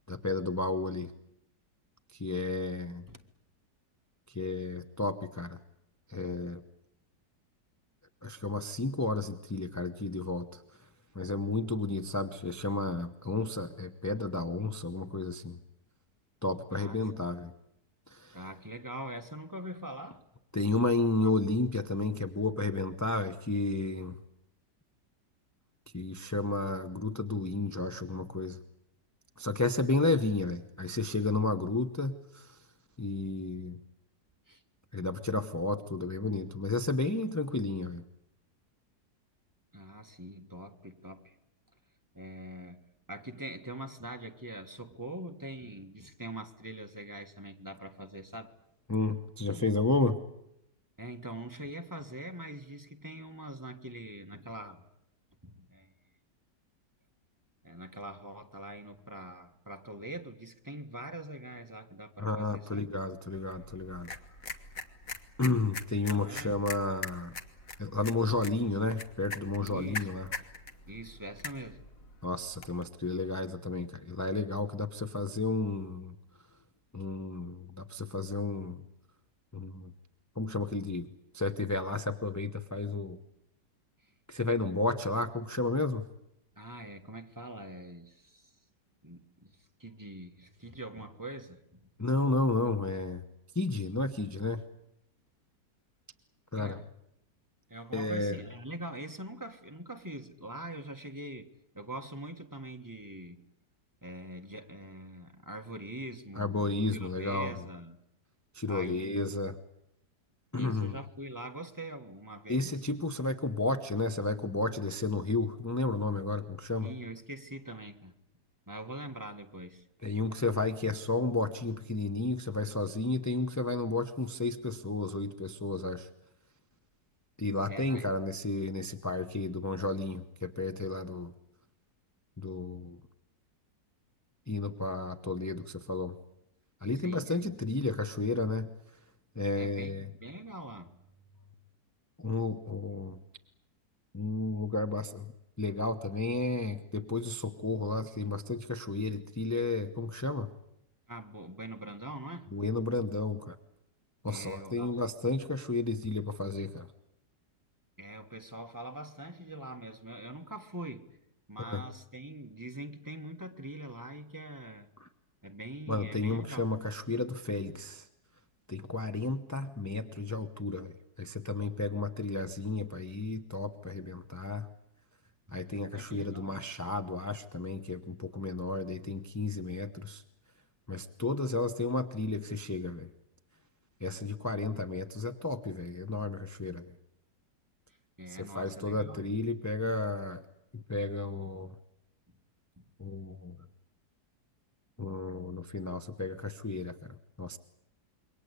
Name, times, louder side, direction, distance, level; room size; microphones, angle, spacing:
voice 1, 0.1-1.1 2.1-3.0 4.3-5.6 6.1-6.6 8.2-10.6 11.1-15.6 16.4-17.5 18.1-18.4 20.5-24.1 25.9-28.6 29.4-32.7 33.0-33.8 34.9-38.0 48.9-50.2 62.2-64.1 65.4-67.3 67.8-70.3 72.2-76.1 76.9-78.8 79.5-79.9 80.4-81.1 81.3-83.2 84.3-86.1 92.0-93.2 93.5-94.6 96.5-96.8 97.9-98.4 106.4-107.6 108.5-109.6 110.5-111.0 112.5-116.9 120.0-126.1 127.4-131.3 132.4-133.0 134.5-136.2 136.8-138.7 139.3-140.1 142.2-143.2 144.1-145.3 145.6-150.5 152.5-153.6 154.2-156.9 161.6-161.8 165.0-165.1 165.9-168.1 168.7-174.7 175.5-180.2 180.9-183.1 184.0-186.9 188.3-190.4 190.7-191.8 193.0-193.6 195.0-197.6, left 3 dB, 15° left, 0.6 m, -32 dB
voice 2, 16.7-17.1 18.3-20.2 21.1-21.3 34.5-34.6 39.7-41.3 42.1-42.8 43.1-48.5 51.0-54.8 55.4-55.9 57.6-62.8 66.1-66.6 69.6-70.1 70.9-71.8 86.6-88.5 89.0-91.8 96.5-96.9 97.7-101.5 101.7-103.4 104.0-108.0 108.7-109.2 110.6-112.7 116.8-118.1 118.7-119.9 127.7-128.1 136.9-137.5 139.5-140.9 141.3-141.5 151.1-152.5 154.3-155.0 158.0-161.1 161.5-164.9 165.4-166.6 175.5-175.6 175.9-176.6 188.2-189.3 192.8-192.9, right 1 dB, 10° right, 1.4 m, -43 dB
sound 1, 63.3-72.9, left 3 dB, 50° left, 1.9 m, -43 dB
27.5 x 23.5 x 8.3 m
omnidirectional pair, 1.9 m